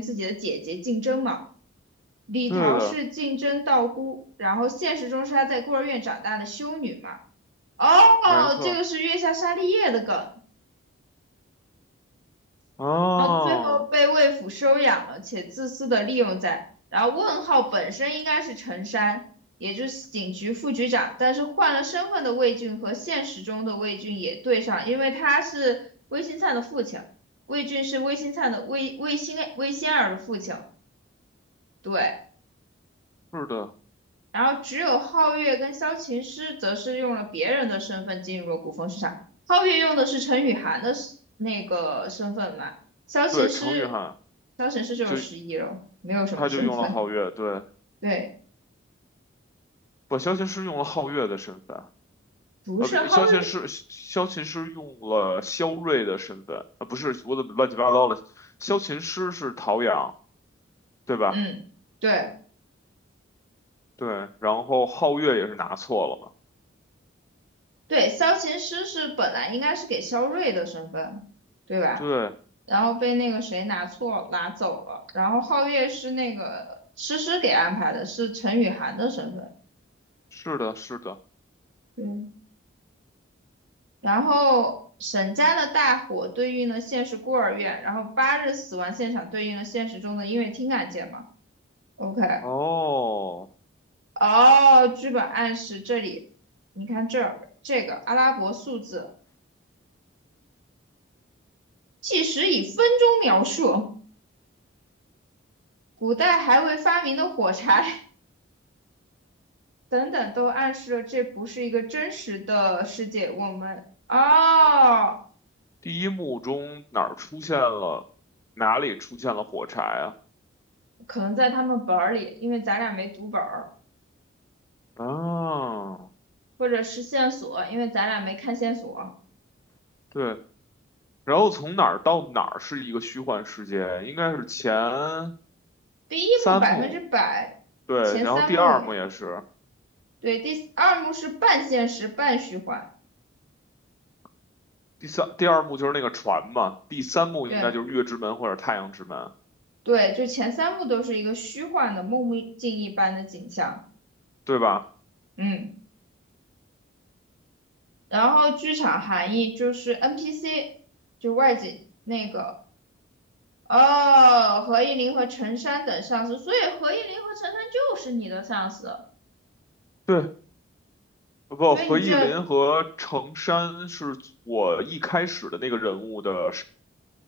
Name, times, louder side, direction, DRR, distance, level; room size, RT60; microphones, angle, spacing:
voice 1, 0.0-1.4 2.3-7.2 7.8-10.3 13.2-16.6 16.9-19.2 19.6-25.8 26.1-27.0 27.5-30.6 31.8-32.2 34.3-39.1 39.5-41.1 41.4-42.7 43.1-43.9 44.6-45.8 46.0-46.9 48.0-48.3 52.7-53.4 61.3-61.6 62.0-62.3 67.9-71.2 71.7-72.0 72.7-79.5 82.0-82.3 84.0-84.7 85.0-91.2 92.0-92.4 94.2-96.2 96.8-97.3 97.6-99.1 102.0-103.9 106.0-108.0 109.9-113.8 114.1-115.1 121.1-123.6 126.6-129.1 136.1-137.5 138.1-138.8 140.2-142.8 147.5-147.7 149.9-153.7 155.4-155.7 158.1-160.6 161.2-161.7 162.1-162.5 163.7-169.0 171.7-172.3, right 1 dB, 75° right, 5 dB, 2.1 m, -23 dB
voice 2, 2.5-2.9 8.3-8.7 12.8-13.8 33.3-33.7 43.3-44.1 45.1-45.2 46.4-47.6 50.1-51.8 52.8-56.6 56.9-60.1 61.1-61.4 64.0-66.2 72.0-72.3 80.3-81.1 92.4-93.5 115.8-118.0 118.6-120.1 125.0-126.1 130.1-130.4 131.3-135.3 136.5-136.9 137.9-139.4 145.0-149.3 154.5-154.8 170.1-170.3 171.5-174.2 174.5-176.6, left 2 dB, 15° left, 11 dB, 0.5 m, -26 dB
7.7 x 7.3 x 7.1 m, 0.42 s
head